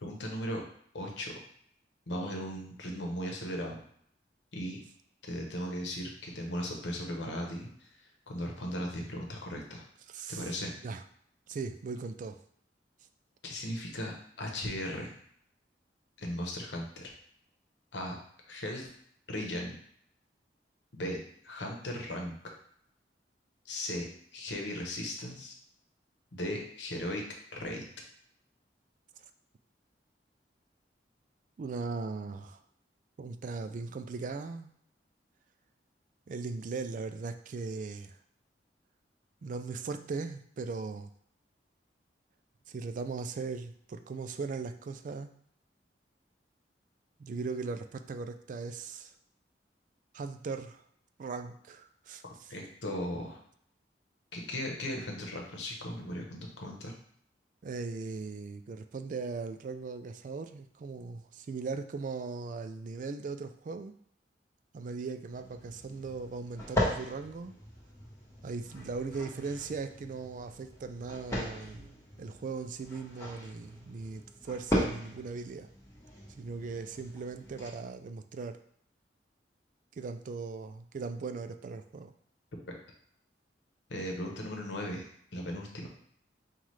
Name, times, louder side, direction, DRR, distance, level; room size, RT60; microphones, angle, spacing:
voice 1, 0.0-0.6 0.9-1.3 2.1-3.8 4.5-4.8 5.2-7.9 8.3-9.8 10.3-10.7 13.4-15.1 16.2-17.1 17.9-18.2 18.5-18.9 19.3-19.8 20.9-21.2 21.4-22.3 23.6-24.1 24.3-25.5 26.3-27.2 27.5-27.9 52.5-53.4 54.3-56.9 82.6-82.8 83.9-85.9, left 1 dB, 90° left, 1 dB, 0.9 m, -37 dB
voice 2, 10.1-10.5 10.8-11.0 11.5-12.4 31.6-32.6 33.2-34.7 36.3-38.2 39.4-41.1 42.7-45.3 47.2-49.1 50.1-50.8 51.2-52.5 57.6-63.9 64.7-67.5 68.4-75.7 76.4-78.6 80.0-82.1, right 4 dB, 45° right, 8 dB, 0.3 m, -39 dB
sound 1, 65.3-77.7, left 1 dB, 15° left, 1.1 m, -38 dB
5.6 x 2.4 x 3.1 m, 0.66 s
head